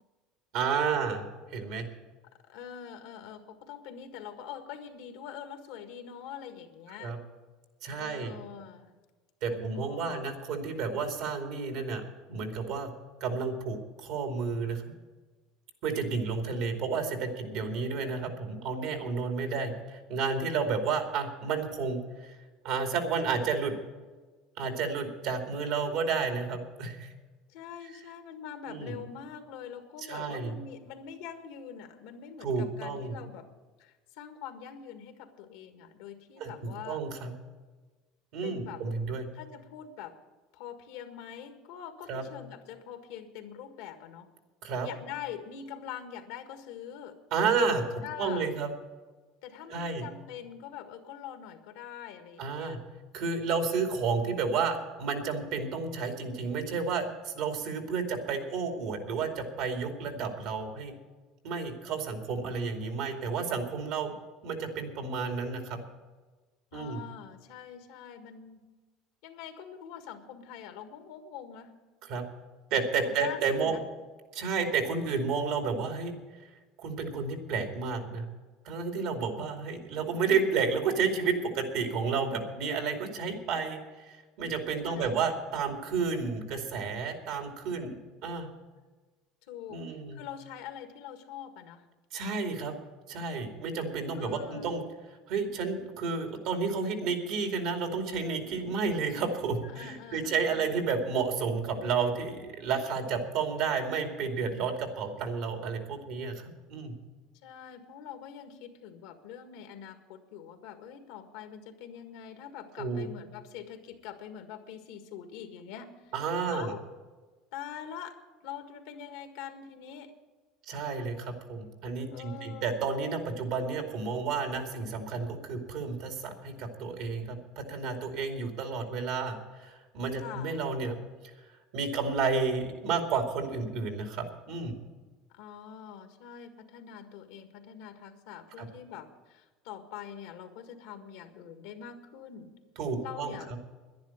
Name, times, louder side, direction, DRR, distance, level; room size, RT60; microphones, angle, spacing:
voice 1, 0.5-1.9 7.0-7.2 7.8-8.4 9.4-12.9 13.2-14.8 15.8-22.3 22.6-23.8 24.6-27.1 28.7-29.0 30.0-30.5 32.4-33.2 36.4-37.3 38.3-39.3 42.1-42.2 44.6-44.9 47.3-47.8 48.2-48.7 49.7-50.0 52.4-52.8 53.1-60.9 61.4-64.1 64.4-65.8 66.7-67.0 72.1-72.2 72.7-73.8 74.3-76.1 76.8-78.3 78.6-83.8 84.1-88.0 88.2-88.5 89.7-90.2 92.1-92.8 93.1-94.8 95.3-106.9 112.8-113.1 116.1-116.7 120.7-131.0 131.4-134.7 138.6-138.7 142.8-143.4, right 5 dB, 70° right, 4 dB, 2.5 m, -31 dB
voice 2, 2.4-7.2 8.0-8.9 9.5-10.2 27.5-33.5 33.8-37.0 38.4-38.8 39.3-40.2 40.5-44.3 44.8-47.2 48.0-48.5 49.4-52.8 66.7-68.7 69.2-71.7 72.9-73.8 84.8-85.2 89.5-91.9 94.1-94.9 99.6-100.8 107.4-116.1 116.5-116.8 117.5-120.1 122.1-122.9 130.2-130.6 135.3-142.5 143.0-143.5, left 9 dB, 75° left, 7 dB, 1.6 m, -44 dB
10.5 x 10.5 x 8.7 m, 1.3 s
supercardioid pair, 105°, 0 cm